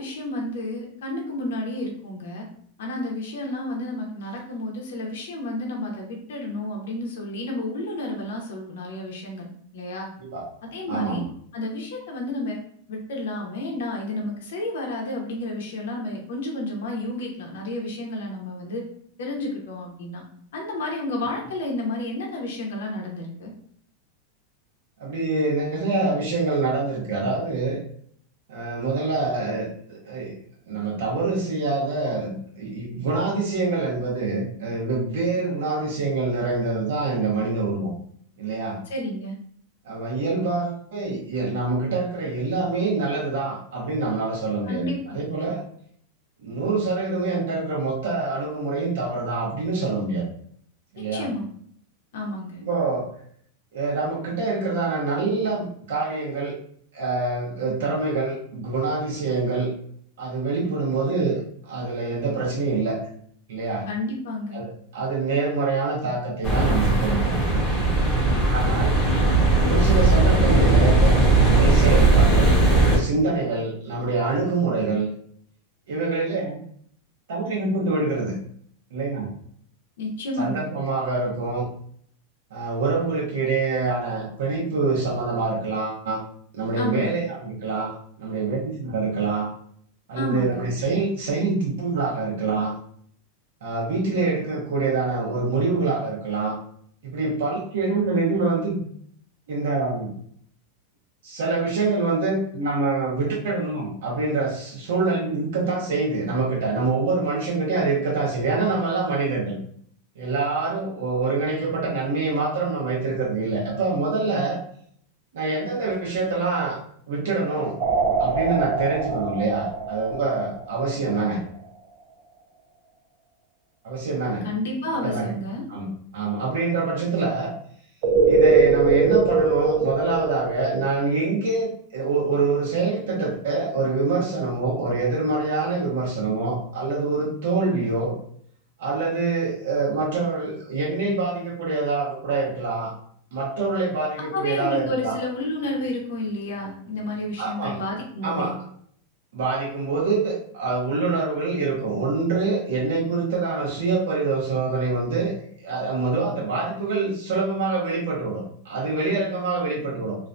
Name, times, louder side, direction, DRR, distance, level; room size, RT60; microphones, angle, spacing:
voice 1, 0.0-2.4 2.8-9.5 9.7-10.1 10.6-11.2 11.5-12.6 12.9-18.8 19.2-20.2 20.5-23.5 38.9-39.4 44.7-45.2 51.0-51.5 52.1-52.6 63.9-64.6 80.0-80.7 86.8-87.3 90.2-90.7 124.4-125.7 144.3-148.6, left 1 dB, 90° left, 0 dB, 0.6 m, -31 dB
voice 2, 10.9-11.2 25.0-27.8 28.5-30.3 30.7-37.9 38.4-38.8 39.8-45.6 46.4-50.2 50.9-51.3 52.6-53.1 53.7-56.6 56.9-59.7 60.2-61.4 61.7-63.0 63.5-63.9 64.5-67.3 68.5-69.0 69.6-75.1 75.9-76.6 77.3-78.3 78.9-79.3 80.4-81.6 82.5-86.2 86.5-89.5 90.1-92.7 93.6-96.6 97.0-98.8 99.5-100.1 101.2-109.6 110.2-114.6 115.3-116.8 117.1-117.8 118.2-121.4 123.8-124.5 125.0-125.3 125.7-125.9 126.1-127.5 128.2-138.1 138.8-142.9 143.3-145.1 147.4-147.8 148.2-148.5 149.3-155.3 155.6-160.2, right 3 dB, 70° right, -4 dB, 0.8 m, -25 dB
sound 1, 66.4-73.0, right 2 dB, 15° left, 0.6 m, -18 dB
sound 2, 117.8-121.2 128.0-130.8, right 4 dB, 40° right, 0.4 m, -22 dB
2.5 x 2.1 x 2.5 m, 0.62 s
supercardioid pair, 180°, 0 cm